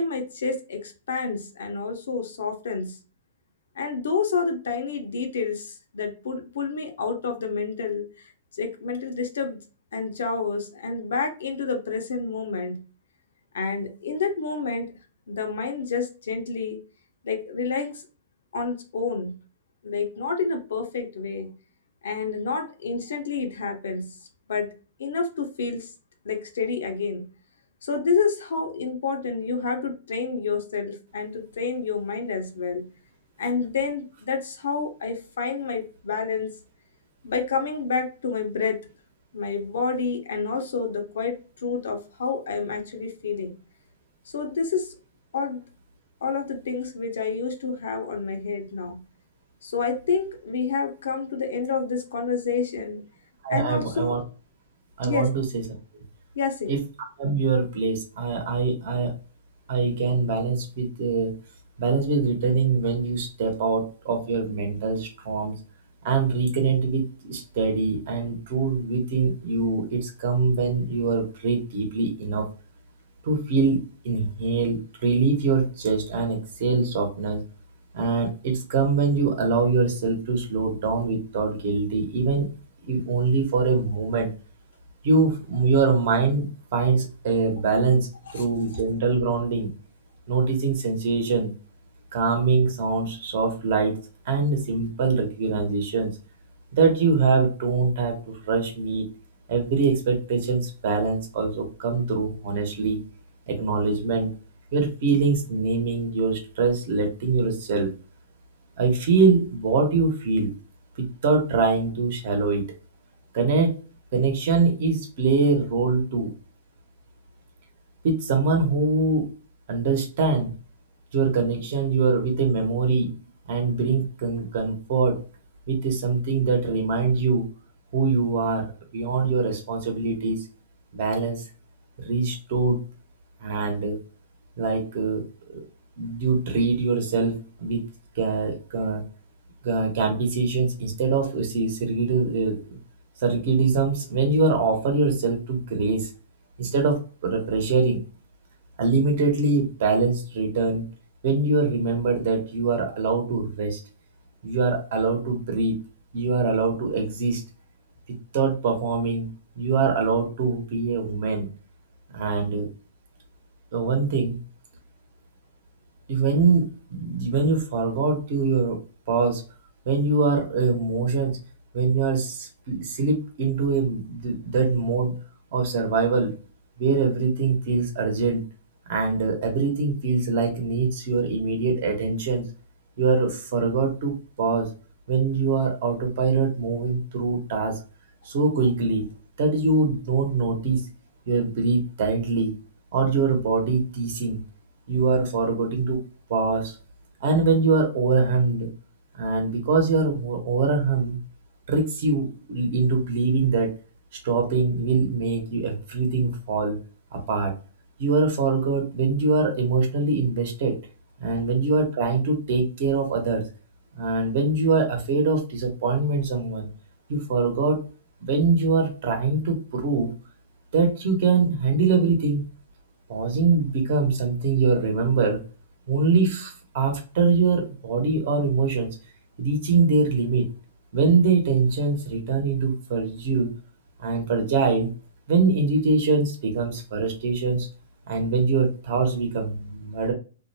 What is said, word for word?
my chest expands and also softens. And those are the tiny details that pull, pull me out of the mental like mental disturbance and chaos and back into the present moment. And in that moment the mind just gently like relax on its own, like not in a perfect way and not instantly it happens, but enough to feel st- like steady again. So this is how important you have to train yourself and to train your mind as well. And then that's how I find my balance by coming back to my breath, my body, and also the quiet truth of how I'm actually feeling. So this is all all of the things which I used to have on my head now. So I think we have come to the end of this conversation. I, And I, I also, want I yes, want to say something. yes, If yes. I'm your place, I I I, I can balance with uh, balance with returning when you step out of your mental storms and reconnect with steady and true within you. It's come when you are breathe deeply enough to feel inhale, relieve your chest and exhale softness. And it's come when you allow yourself to slow down without guilty, even if only for a moment. You, your mind finds a balance through gentle grounding, noticing sensation, calming sounds, soft lights, and simple recognitions that you have don't have to rush me. Every expectations balance also come through honestly, acknowledgement, your feelings, naming your stress, letting yourself. I feel what you feel without trying to shallow it. Connect connection is play a role too with someone who understand your connection your with a memory and bring con- comfort with something that reminds you who you are beyond your responsibilities balance restored and uh, like uh, you treat yourself with ca- ca- ca- compensations instead of uh, see, circuit- uh, circuitisms when you are offer yourself to grace instead of pre- pressuring a limitedly balanced return when you remember that you are allowed to rest, you are allowed to breathe, you are allowed to exist without performing, you are allowed to be a woman. And uh, the one thing, when when you forgot to your pause, when you are uh, emotions, when you are sp- slip into a th- that mode of survival where everything feels urgent and uh, everything feels like needs your immediate attention, you are forgot to pause when you are autopilot moving through tasks so quickly that you don't notice your breathe tightly or your body teasing you are forgetting to pause and when you are overwhelmed and because you are o- overwhelmed tricks you into believing that stopping will make you everything fall apart you are forgot when you are emotionally invested and when you are trying to take care of others and when you are afraid of disappointment someone you forgot when you are trying to prove that you can handle everything. Pausing becomes something you remember only f- after your body or emotions reaching their limit. When the tensions return into fragile and fragile, when irritations becomes frustrations, and when your thoughts become murder.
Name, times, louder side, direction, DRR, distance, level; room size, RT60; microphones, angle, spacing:
voice 1, 0.0-3.0 3.8-8.0 8.5-9.6 9.9-12.8 13.5-14.9 15.3-16.8 17.2-18.0 18.5-19.3 19.8-21.5 22.0-24.1 24.5-24.7 25.0-25.9 26.2-27.2 27.8-32.8 33.4-36.5 37.2-38.8 39.3-41.4 41.6-43.5 44.3-44.9 45.3-45.6 46.2-49.0 49.6-53.0 53.5-54.2 55.0-55.3 56.3-56.7 88.3-88.4, left 5 dB, 85° left, 4 dB, 0.7 m, -28 dB
voice 2, 53.4-54.2 55.0-55.6 56.7-56.8 57.2-59.1 59.7-61.3 61.8-65.5 66.0-72.4 73.2-77.4 77.9-82.5 82.8-84.3 85.0-89.7 90.3-91.5 92.1-94.0 94.2-96.1 96.7-98.2 98.4-99.0 99.5-103.0 103.5-104.3 104.7-107.9 108.8-110.5 111.0-112.6 113.3-113.8 114.1-116.3 118.0-119.3 119.7-120.5 121.1-123.1 123.5-125.2 125.7-127.5 127.9-128.6 128.9-130.4 130.9-131.4 132.0-132.8 133.4-134.0 134.6-135.6 136.0-137.8 138.2-139.0 139.6-142.6 143.2-146.1 146.6-148.0 148.8-150.8 151.2-153.8 154.4-155.8 156.1-157.4 158.3-161.5 162.1-162.7 163.7-164.4 166.1-168.8 169.1-169.4 169.9-171.3 171.7-175.2 175.5-176.3 176.8-178.4 178.9-182.4 183.0-184.7 185.1-187.7 188.2-189.1 189.4-190.9 191.3-192.5 192.9-194.4 194.9-196.0 196.3-196.8 197.2-198.7 199.1-201.2 201.7-203.7 204.2-206.8 207.1-207.5 208.0-210.8 211.2-213.5 214.0-216.7 217.1-217.8 218.3-220.1 220.7-222.4 223.1-225.4 225.9-228.9 229.4-230.5 230.9-233.5 234.0-234.9 235.3-237.7 238.1-240.1, right 4 dB, 60° right, 3 dB, 1.0 m, -23 dB
2.6 x 2.1 x 2.7 m, 0.33 s
hypercardioid pair, 145°, 0 cm